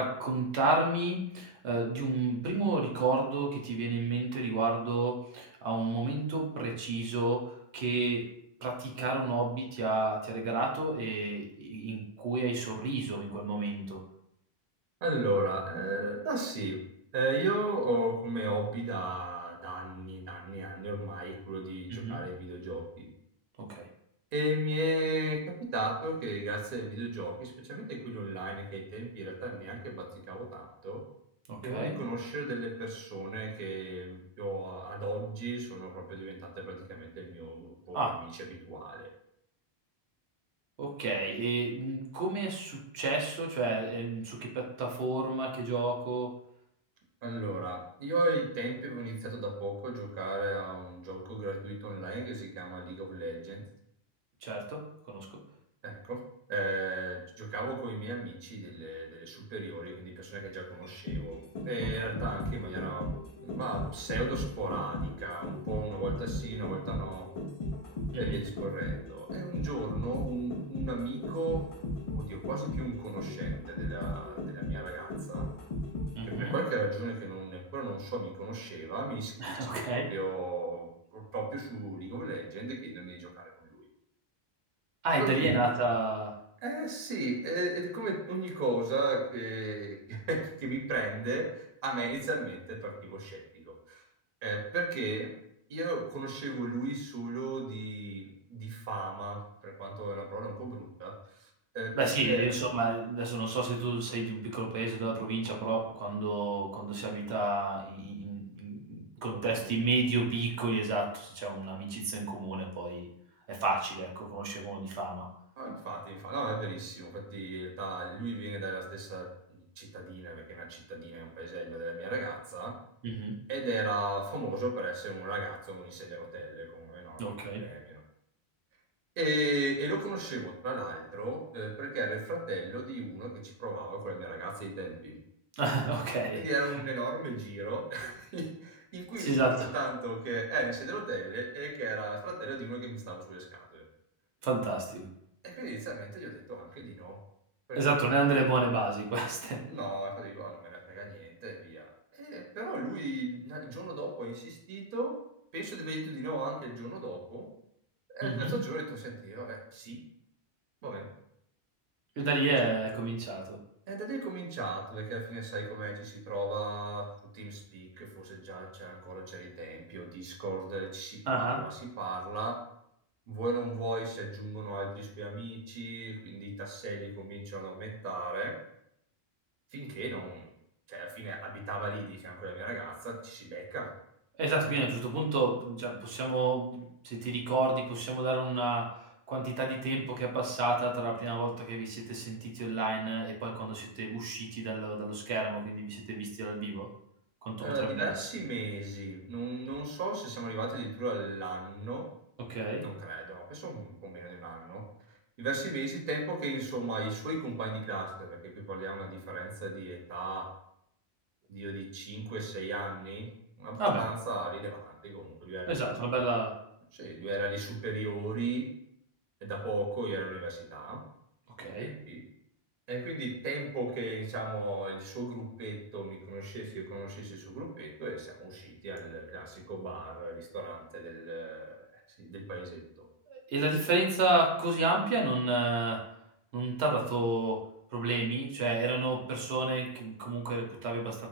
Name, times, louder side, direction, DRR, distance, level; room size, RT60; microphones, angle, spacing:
voice 1, 0.0-8.3 8.6-14.0 21.9-22.2 23.7-23.8 31.5-32.0 37.9-38.2 40.8-46.3 54.4-55.3 62.0-62.2 68.1-68.4 76.2-76.6 79.4-80.1 85.0-86.3 102.0-113.1 113.5-115.3 123.0-123.4 127.2-127.6 135.6-136.4 139.2-139.7 144.4-145.1 147.8-149.6 158.2-158.6 162.2-163.6 171.3-171.6 184.4-196.9 197.4-198.1 202.5-202.9 213.8-214.0 215.7-216.6 221.6-221.9 228.9-229.0 233.3-236.0 236.5-237.6 237.9-241.3, right 3 dB, 90° right, 0 dB, 0.9 m, -31 dB
voice 2, 15.0-16.8 17.1-23.1 24.3-31.0 31.6-39.1 47.2-53.6 55.8-56.2 56.5-63.1 63.4-67.3 68.2-71.6 72.1-75.5 76.4-83.3 83.6-83.9 85.2-85.6 86.6-94.0 94.4-95.3 95.7-101.5 101.7-102.4 109.6-109.8 115.6-122.7 123.5-128.0 129.2-135.2 136.3-143.8 145.4-147.2 147.7-147.8 149.6-155.2 155.5-157.5 158.1-160.0 160.8-161.1 162.7-162.8 163.9-167.1 167.3-172.6 173.3-178.5 179.7-180.5 180.9-183.9 197.6-202.1 202.8-210.5 211.5-213.3 213.6-215.7 216.9-218.7 219.4-221.0 221.6-222.2 222.9-233.1, right 2 dB, 60° right, 0 dB, 0.7 m, -36 dB
sound 1, 60.8-76.7 77.0-77.1, left 1 dB, 60° left, 0.3 m, -36 dB
3.1 x 2.4 x 3.0 m, 0.74 s
omnidirectional pair, 1.1 m